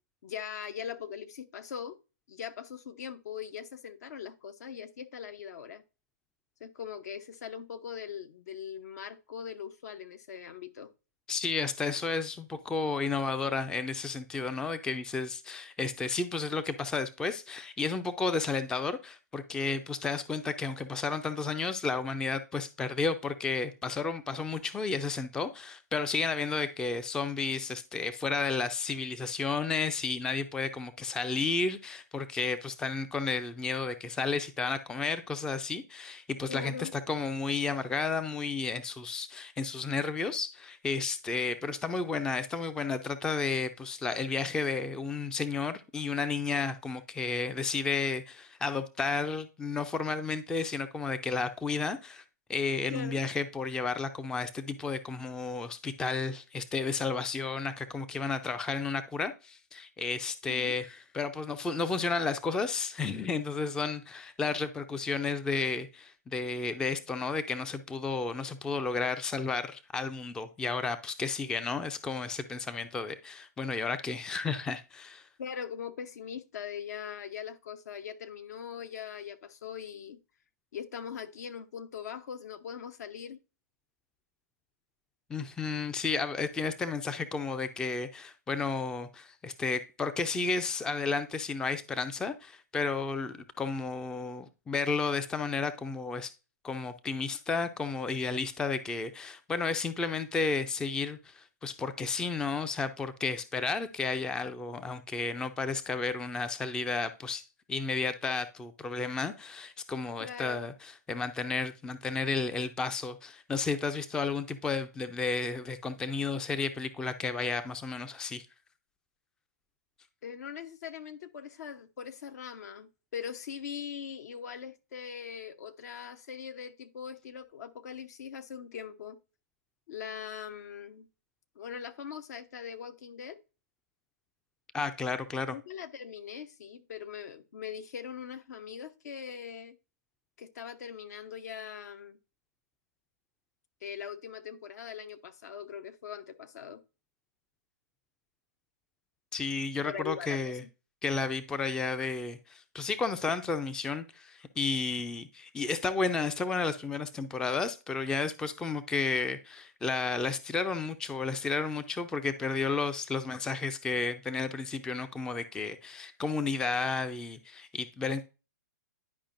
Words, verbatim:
Ya, ya el apocalipsis pasó, ya pasó su tiempo y ya se asentaron las cosas y así está la vida ahora. Entonces como que se sale un poco del, del marco de lo usual en ese ámbito. Sí, hasta eso es un poco innovadora en ese sentido, ¿no? De que dices, este, sí, pues es lo que pasa después. Y es un poco desalentador porque pues te das cuenta que aunque pasaron tantos años, la humanidad pues perdió porque pasaron, pasó mucho y ya se sentó, pero siguen habiendo de que zombies, este, fuera de las civilizaciones y nadie puede como que salir porque pues están con el miedo de que sales y te van a comer, cosas así. Y pues la gente Ujú. está como muy amargada, muy en sus, en sus nervios. Este, pero está muy buena, está muy buena. Trata de, pues, la- el viaje de un señor y una niña como que decide adoptar, no formalmente, sino como de que la cuida eh, en un Claro. viaje por llevarla como a este tipo de como hospital, este, de salvación, acá como que iban a trabajar en una cura. Ujú. Este, pero pues no, fu- no funcionan las cosas. Entonces son las repercusiones de, de, de esto, ¿no? De que no se pudo, no se pudo lograr salvar al mundo. Y ahora, pues, ¿qué sigue, no? Es como ese pensamiento de, bueno, ¿y ahora qué? Claro, como pesimista de ya, ya las cosas, ya terminó, ya, ya pasó y, y estamos aquí en un punto bajo, si no podemos salir. Ujú, sí, a- eh, tiene este mensaje como de que, bueno, este, ¿por qué sigues adelante si no hay esperanza? Pero l- como verlo de esta manera como es como optimista, como idealista de que, bueno, es simplemente seguir, pues porque sí, ¿no? O sea, porque esperar que haya algo, aunque no parezca haber una salida, pues inmediata a tu problema, es como Claro. esta de mantener, mantener el el paso. No sé, ¿te has visto algún tipo de, de, de- de contenido, serie, película que vaya más o menos así? Eh, no necesariamente por esa, por esa rama, pero sí vi igual este otra serie de tipo estilo Apocalipsis hace un tiempo. La, mm, bueno, la famosa esta de Walking Dead. Ah, claro, claro. Nunca la terminé, sí, pero me, me dijeron unas amigas que, que estaba terminando ya eh, la última temporada del año pasado, creo que fue o antepasado. Sí, yo Por ahí recuerdo va la cosa. que, que la vi por allá de, pues sí, cuando estaba en transmisión y, y está buena, está buena las primeras temporadas, pero ya después como que la, la estiraron mucho, la estiraron mucho porque perdió los, los mensajes que tenía al principio, ¿no? Como de que comunidad y, y ver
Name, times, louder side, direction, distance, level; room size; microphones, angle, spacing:
voice 1, 0.2-2.0 2.3-5.8 6.6-10.9 36.5-36.9 52.9-53.2 60.5-60.8 75.4-80.2 80.7-83.4 110.2-110.7 120.2-129.2 129.9-131.1 131.6-133.4 135.5-139.8 140.4-142.2 143.8-146.8 149.8-150.7, left 8 dB, 65° left, 0.8 m, -41 dB
voice 2, 11.3-52.2 52.5-75.3 85.3-96.3 96.6-118.4 134.7-135.6 149.3-150.6 151.0-168.2, left 4 dB, 10° left, 0.3 m, -32 dB
10.5 x 5.0 x 2.5 m
hypercardioid pair, 135°, 10 cm